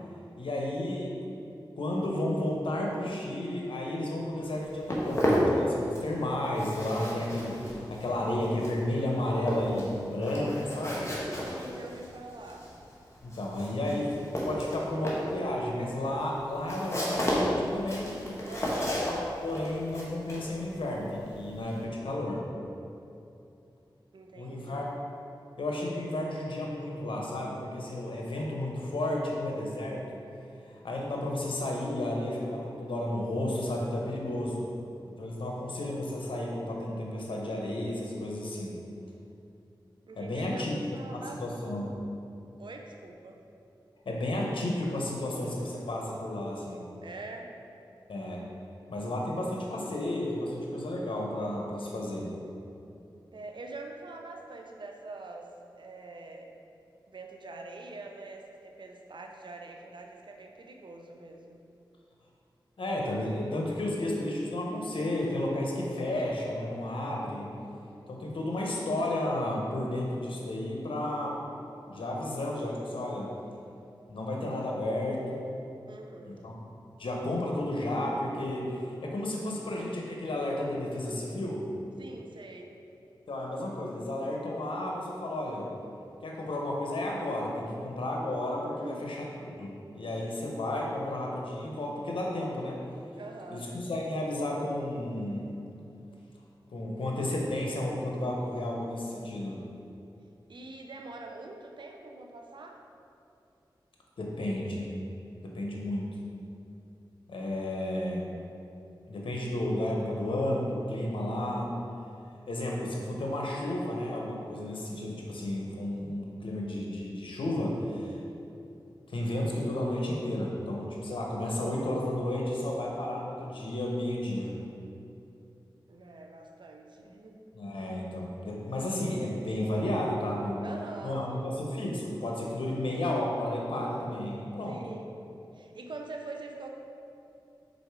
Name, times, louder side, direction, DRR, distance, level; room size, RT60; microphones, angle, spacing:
voice 1, 0.4-1.1 1.7-11.1 13.2-18.1 19.0-22.4 24.3-24.8 25.6-30.2 30.7-34.7 35.1-38.8 40.2-40.8 41.2-41.9 44.1-46.9 48.1-48.4 48.9-52.3 62.8-67.5 68.1-71.4 71.9-73.3 74.1-75.5 76.3-76.6 77.0-81.7 83.3-85.7 86.2-92.8 93.5-95.6 96.7-99.6 104.2-104.8 105.4-106.1 107.3-108.3 109.1-111.7 112.5-118.1 119.1-124.6 127.5-130.6 131.0-134.8, left 1 dB, 80° left, -1 dB, 0.9 m, -32 dB
Walk footsteps, 4.5-6.2 6.4-21.8, equal, 35° left, 1.5 m, -33 dB
voice 2, 11.4-12.8 18.4-19.0 24.1-24.9 40.1-41.8 42.6-43.4 47.0-47.5 53.3-56.6 57.1-61.6 75.9-76.5 82.0-82.8 88.7-89.1 93.2-93.7 100.5-102.8 125.9-127.4 130.6-131.6 134.7-135.2 135.5-136.7, right 2 dB, 65° right, 2 dB, 0.6 m, -44 dB
5.2 x 4.2 x 4.7 m, 2.7 s
cardioid pair, 40°, 9 cm